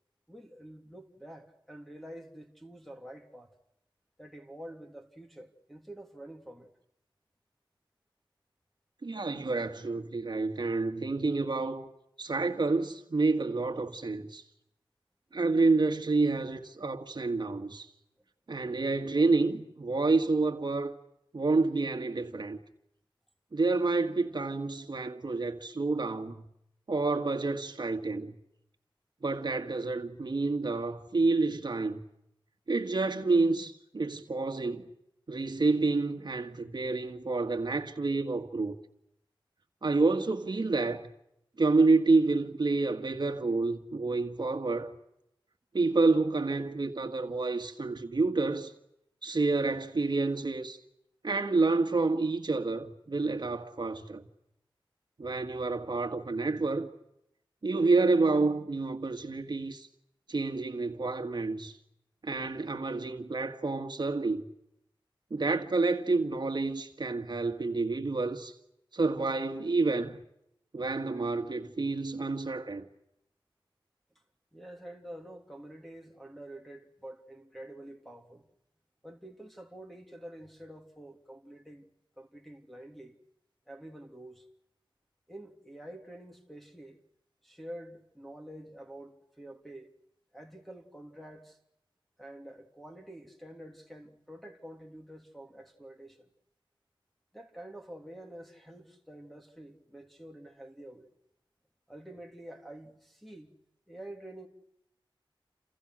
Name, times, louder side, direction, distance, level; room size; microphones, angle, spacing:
voice 1, 0.3-3.6 4.2-6.7 74.1-74.2 74.5-78.5 79.0-83.2 83.7-84.5 85.3-87.0 87.4-89.9 90.3-91.6 92.2-96.3 97.3-101.1 101.9-103.5 103.9-104.5, right 1 dB, ahead, 3.1 m, -48 dB
voice 2, 9.0-11.9 12.2-14.4 15.3-17.9 18.5-20.9 21.3-22.6 23.5-26.5 26.9-28.4 29.2-32.0 32.7-34.8 35.3-38.8 39.8-41.1 41.6-45.0 45.7-48.7 49.2-50.8 51.2-54.2 55.2-56.9 57.6-59.9 60.3-61.8 62.2-64.5 65.3-68.5 68.9-70.2 70.7-72.9, right 3 dB, 55° right, 1.9 m, -28 dB
29.5 x 28.5 x 6.4 m
wide cardioid pair, 70°, 9 cm